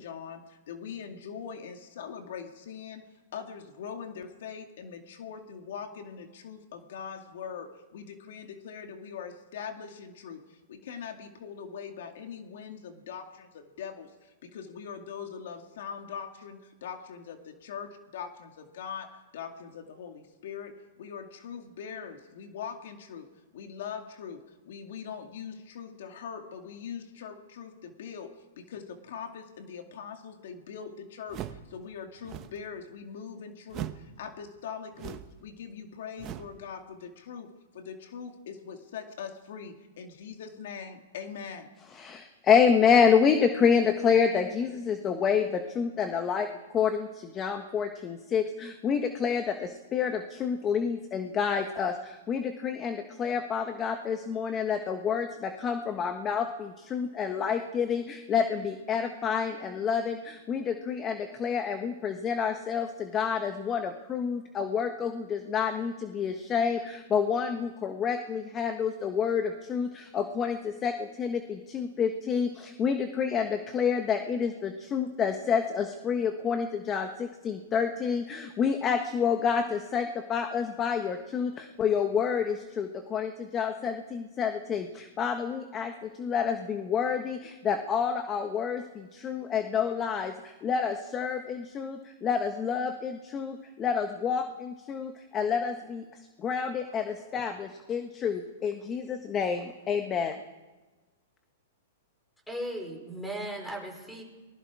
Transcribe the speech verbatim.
John, that we enjoy and celebrate seeing others grow in their faith and mature through walking in the truth of God's word. We decree and declare that we are established in truth. We cannot be pulled away by any winds of doctrines of devils, because we are those that love sound doctrine, doctrines of the church, doctrines of God, doctrines of the Holy Spirit. We are truth bearers. We walk in truth. We love truth. We, we don't use truth to hurt, but we use truth to build, because the prophets and the apostles, they built the church. So we are truth bearers. We move in truth apostolically. We give you praise, Lord God, for the truth, for the truth is what sets us free. In Jesus' name, amen. Amen. We decree and declare that Jesus is the way, the truth, and the life, according to John fourteen six. We declare that the Spirit of truth leads and guides us. We decree and declare, Father God, this morning, let the words that come from our mouth be truth and life-giving. Let them be edifying and loving. We decree and declare, and we present ourselves to God as one approved, a worker who does not need to be ashamed, but one who correctly handles the word of truth, according to Second Timothy two fifteen. We decree and declare that it is the truth that sets us free, according to John sixteen thirteen. We ask you, O God, to sanctify us by your truth, for your word is truth, according to John seventeen seventeen. Father, we ask that you let us be worthy, that all our words be true and no lies. Let us serve in truth. Let us love in truth. Let us walk in truth, and let us be grounded and established in truth. In Jesus' name, amen. Amen. I receive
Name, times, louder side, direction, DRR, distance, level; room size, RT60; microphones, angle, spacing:
voice 1, 0.0-23.3 23.5-41.7, left 7 dB, 65° left, 5 dB, 2.2 m, -42 dB
sound 1, 31.3-31.7 32.2-32.6 33.7-34.1 34.9-35.4 36.2-36.6, right 12 dB, 30° right, 1.1 m, -39 dB
voice 2, 41.9-96.0 96.4-100.4, left 6 dB, 20° left, 7 dB, 1.4 m, -28 dB
voice 3, 102.5-104.2, right 1 dB, 5° left, 3 dB, 5.0 m, -37 dB
29.5 x 20.0 x 4.9 m, 1.2 s
hypercardioid pair, 145°, 0 cm